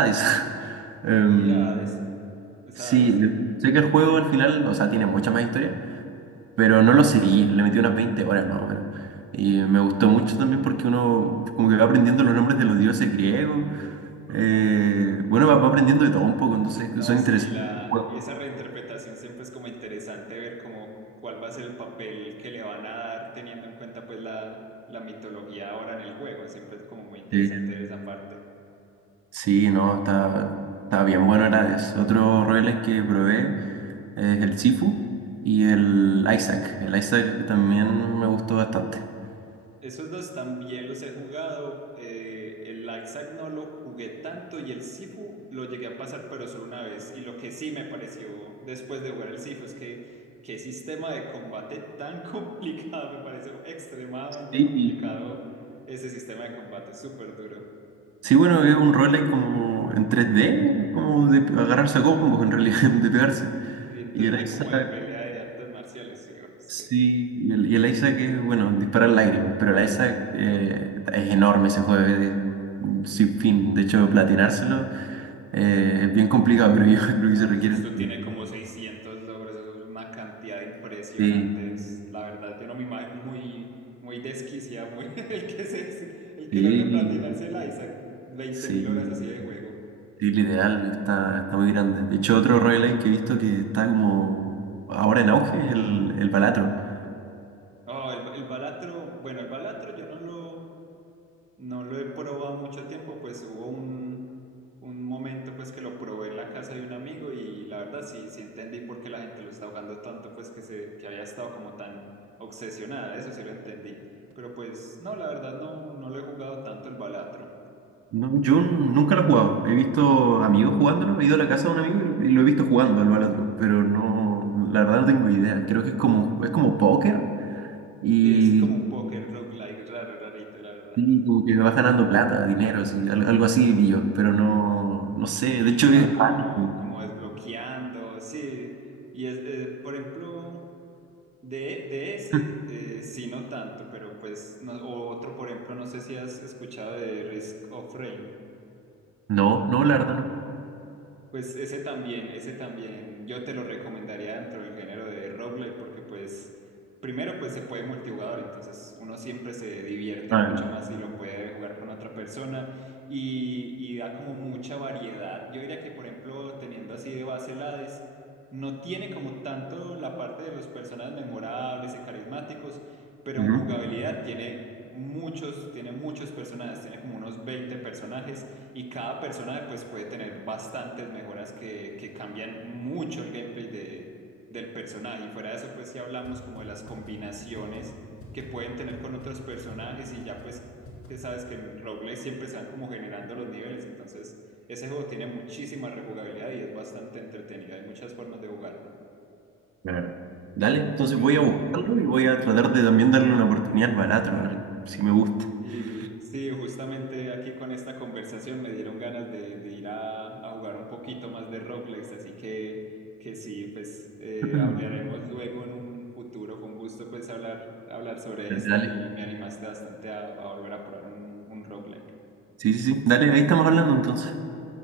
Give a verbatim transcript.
Em, Ya, es, sí, esa, sé que el juego al final, o sea, tiene mucha más historia, pero no lo seguí, le metí unas veinte horas más o menos. Y me gustó mucho también porque uno como que va aprendiendo los nombres de los dioses griegos. Eh, bueno, va, va aprendiendo de todo un poco, entonces son no, sí, interesantes. la, y esa reinterpretación siempre es como interesante ver cómo, cuál va a ser el papel que le van a dar teniendo en cuenta pues la, la mitología ahora en el juego. Siempre es como muy interesante ver esa parte. Sí, no, está, está bien bueno el Hades. Otro roguelike que probé es el Sifu y el Isaac. El Isaac también me gustó bastante. Esos dos también los he jugado. Eh, el Isaac no lo jugué tanto y el Sifu lo llegué a pasar, pero solo una vez. Y lo que sí me pareció después de jugar el Sifu es que qué sistema de combate tan complicado. Me pareció extremadamente Sí, complicado ese sistema de combate, súper duro. sí, bueno, es un roguelike como en tres D, como de agarrarse a combos en realidad, de pegarse. En Y el tres D como de Isaac, pelea de artes marciales, sí, es que sí, y el, y el Isaac es, bueno, dispara al aire, pero el Isaac eh, es enorme ese juego, es sin fin. De hecho, platinárselo eh, es bien complicado, creo yo, creo que se requiere. esto tiene como seiscientos logros, eso es una cantidad impresionante. Sí, Es, la verdad, yo no me imagino muy, muy desquiciado, muy, el que, se, el que logra sí, platinarse el Isaac. veinte mil horas sí. así de juego. Sí, literal, está, está muy grande. De hecho, otro roguelike que he visto que está como ahora en auge es el, el Balatro. Oh, el, el Balatro, bueno, el Balatro yo no lo, no lo he probado mucho tiempo, pues hubo un, un momento pues que lo probé en la casa de un amigo y la verdad sí, sí entendí por qué la gente lo está jugando tanto, pues que, se, que había estado como tan obsesionada, eso sí lo entendí. Pero pues no, la verdad no, no lo he jugado tanto el Balatro. No, yo nunca lo he jugado. He visto amigos jugándolo, he ido a la casa de un amigo y lo he visto jugando al Balatro, pero no, la verdad no tengo idea. Creo que es como, es como póker Es como un y, póker roguelike raro, rarito, la verdad. y como que vas ganando plata, dinero, así, al- algo así vi yo, pero no, no sé. De hecho, es Va como, fácil. como desbloqueando, sí. Y es, eh, por ejemplo, de, de ese, eh, sí, no tanto, pero pues, no- o otro, por ejemplo, no sé si has escuchado de Risk of Rain. No, no, la verdad no. Pues ese también, ese también, yo te lo recomendaría dentro del género de roguelike porque pues, primero pues se puede multijugador, entonces uno siempre se divierte mucho Ah, más si lo puede jugar con otra persona y, y da como mucha variedad. Yo diría que por ejemplo, teniendo así de base el Hades, no tiene como tanto la parte de los personajes memorables y carismáticos, pero en ujú. jugabilidad tiene muchos, tiene muchos personajes, tiene como unos veinte personajes y cada personaje pues puede tener bastantes mejoras que, que cambian mucho el gameplay de, del personaje. Y fuera de eso pues si hablamos como de las combinaciones que pueden tener con otros personajes y ya pues que sabes que en roguelike siempre están como generando los niveles, entonces ese juego tiene muchísima rejugabilidad y es bastante entretenido, hay muchas formas de jugarlo. Claro. Dale, entonces voy a buscarlo y voy a tratar de también darle una oportunidad al Balatro, a ver si me gusta. Y sí, justamente aquí con esta conversación me dieron ganas de, de ir a, a jugar un poquito más de roguelikes, así que, que sí, pues eh, hablaremos luego en un futuro. Con gusto pues hablar, hablar sobre esto Dale. y me animaste bastante a, a volver a probar un, un roguelike. Sí, sí, sí. Dale, ahí estamos hablando entonces.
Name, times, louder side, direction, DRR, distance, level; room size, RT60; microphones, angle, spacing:
voice 1, 0.0-1.7 2.8-3.3 3.6-5.8 6.6-14.0 14.3-17.5 17.9-18.0 27.3-27.6 29.3-30.6 30.9-33.8 34.2-35.0 35.4-39.0 54.5-55.0 58.2-63.9 64.1-64.4 64.7-64.8 66.7-72.4 72.8-78.1 81.2-81.5 86.5-87.2 88.7-89.1 90.2-94.6 94.9-96.7 118.1-127.7 128.0-128.7 131.0-136.7 142.3-142.4 149.3-150.3 160.3-160.6 173.4-173.6 199.8-200.1 200.6-204.6 204.9-205.3 214.4-214.8 218.5-218.9 222.6-224.3, right 6 dB, 55° right, 9 dB, 0.5 m, -21 dB
voice 2, 1.4-2.0 2.6-3.3 16.9-20.9 21.2-24.6 24.9-28.4 39.8-57.6 63.9-66.9 77.3-83.7 84.0-89.7 97.9-100.7 101.6-104.2 104.8-112.1 112.4-114.0 114.4-117.5 128.2-131.0 135.6-138.7 139.1-140.6 141.4-148.3 151.3-156.5 157.0-168.0 168.5-174.6 174.9-184.1 184.5-187.9 188.3-190.6 191.1-194.3 194.7-198.9 201.1-201.4 205.6-212.8 213.2-222.0, right 2 dB, 20° right, 2 dB, 0.9 m, -36 dB
sound 1, 186.2-186.3 186.6-186.7 186.9-187.1 187.5-187.8 188.2-188.4 188.9-189.0 189.2-189.3 189.5-189.8 190.2-190.4 190.8-191.1, left 1 dB, 45° left, 1.4 m, -43 dB
7.0 x 6.2 x 4.1 m, 2.8 s
cardioid pair, 90°, 30 cm